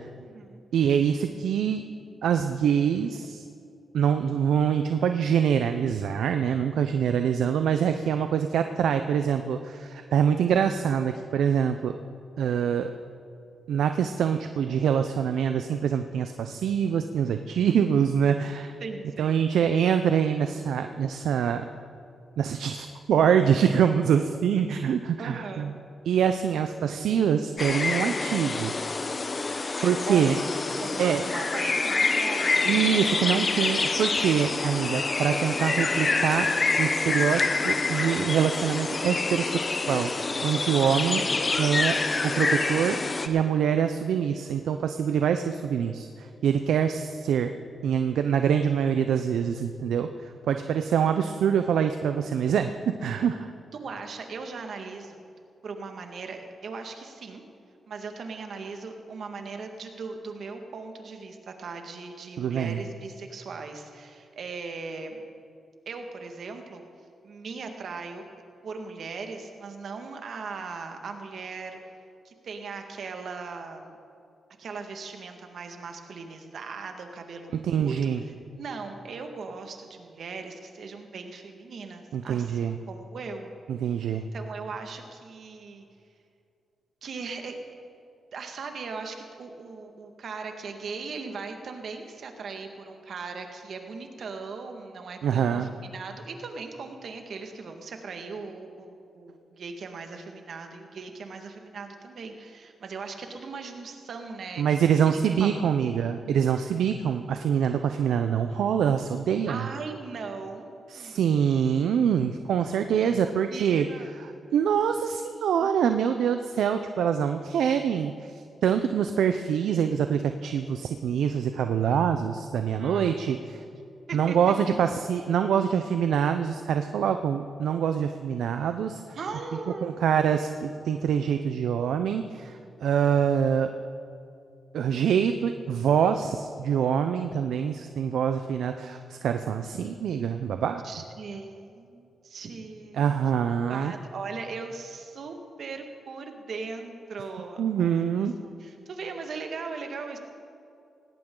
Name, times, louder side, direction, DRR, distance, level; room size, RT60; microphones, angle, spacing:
voice 1, 0.2-0.6 8.2-8.3 18.8-19.4 25.2-25.7 29.8-30.4 30.8-33.4 53.8-55.2 55.6-57.4 57.9-65.2 65.9-66.8 67.2-68.3 68.6-71.8 72.2-73.9 74.6-83.5 84.2-85.9 87.0-87.7 88.3-104.8 105.0-105.7 109.5-111.3 113.2-114.1 122.8-123.2 124.1-124.7 129.1-130.0 140.8-143.1 143.7-148.1 148.4-150.2, right 4 dB, 70° right, 5 dB, 1.8 m, -39 dB
voice 2, 0.7-1.8 2.2-3.5 3.9-12.0 12.4-12.9 13.7-18.7 19.2-21.6 22.4-25.7 26.1-28.7 29.8-30.4 31.0-31.2 32.6-36.5 36.8-41.3 41.6-42.0 42.2-47.5 47.8-52.7 53.0-53.5 62.4-62.8 77.5-78.2 82.1-82.8 83.7-84.3 95.2-95.7 104.6-109.7 110.9-113.8 114.5-118.3 118.6-123.6 124.1-129.0 129.8-133.7 134.7-140.8 143.0-143.9 147.6-148.4, right 8 dB, 85° right, 8 dB, 0.6 m, -25 dB
sound 1, 27.6-43.3, left 3 dB, 40° left, 1.1 m, -27 dB
18.0 x 17.0 x 3.9 m, 2.5 s
cardioid pair, 65°, 0 cm